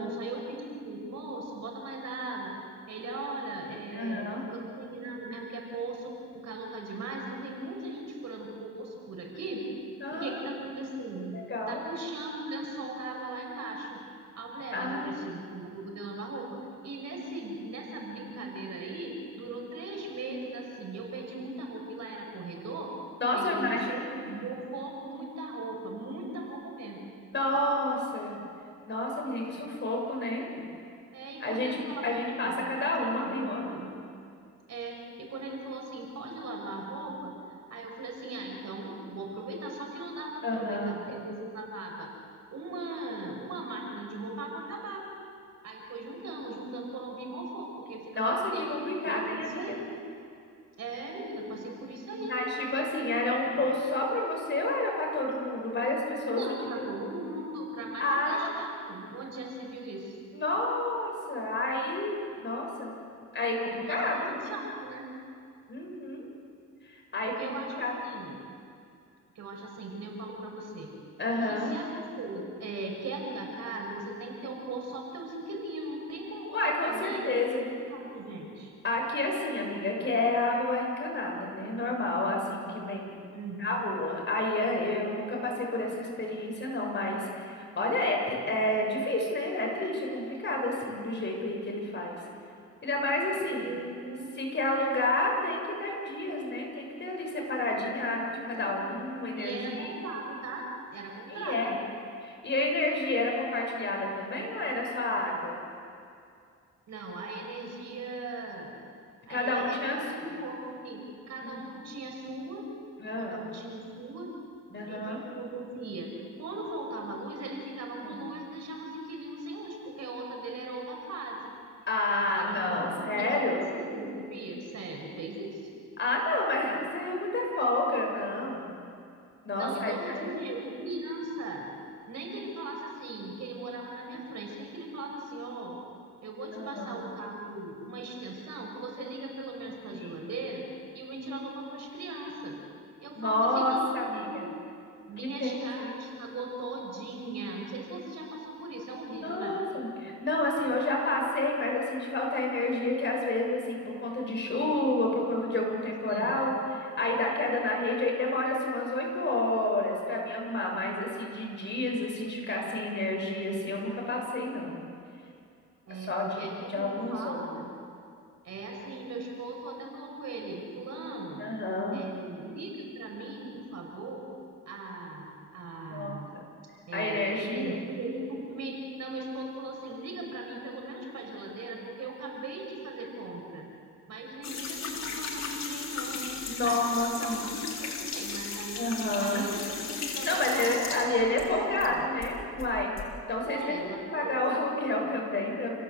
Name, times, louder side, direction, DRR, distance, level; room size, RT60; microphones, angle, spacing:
voice 1, 0.0-2.5 2.9-6.1 6.4-9.6 10.1-11.3 11.7-14.0 14.3-16.6 16.8-22.9 23.3-24.1 24.3-27.0 31.1-33.9 34.7-37.3 37.7-42.1 42.5-45.1 45.6-48.7 49.1-50.0 50.8-52.4 56.3-60.2 63.7-65.1 67.2-68.4 69.3-70.9 71.4-77.3 77.7-78.7 83.3-83.7 93.5-94.4 98.0-98.7 99.3-101.8 106.9-108.7 109.3-111.0 111.3-112.7 113.2-114.3 114.9-116.1 116.4-121.4 122.4-125.6 129.5-131.6 132.1-135.8 136.2-140.6 140.9-142.5 143.0-144.5 145.1-149.6 156.0-156.4 165.9-167.7 168.4-171.4 171.9-174.2 174.7-176.2 176.9-183.7 184.1-186.2 186.6-186.8 187.2-188.9 189.2-192.1 193.4-194.4 195.3-195.5, right 2 dB, 60° right, 0 dB, 6.7 m, -39 dB
voice 2, 3.9-4.4 10.0-10.4 11.3-11.8 14.7-15.1 23.2-24.4 27.3-28.3 28.8-30.4 31.4-33.6 40.4-40.9 48.2-49.7 52.3-56.8 58.0-58.5 60.3-62.9 63.3-64.3 65.7-66.2 66.8-68.0 71.2-71.7 76.5-77.6 78.8-83.2 83.6-92.2 92.8-93.7 94.4-99.9 101.3-101.7 102.2-105.6 109.3-110.0 111.4-111.7 113.0-113.5 114.7-115.2 118.0-118.2 121.9-123.6 126.0-128.7 129.4-130.4 136.5-137.0 139.9-140.1 143.2-144.4 145.4-145.9 149.2-164.8 166.1-166.3 166.7-167.5 171.4-172.0 175.9-176.5 176.9-177.8 186.5-187.4 188.8-189.4 190.1-192.9 193.3-193.8 194.1-195.7, left 2 dB, 35° left, 0 dB, 7.3 m, -30 dB
sound 1, 184.4-191.9 192.2-193.1, left 5 dB, 60° left, 4.1 m, -37 dB
29.5 x 17.0 x 8.3 m, 2.4 s
cardioid pair, 90°, 30 cm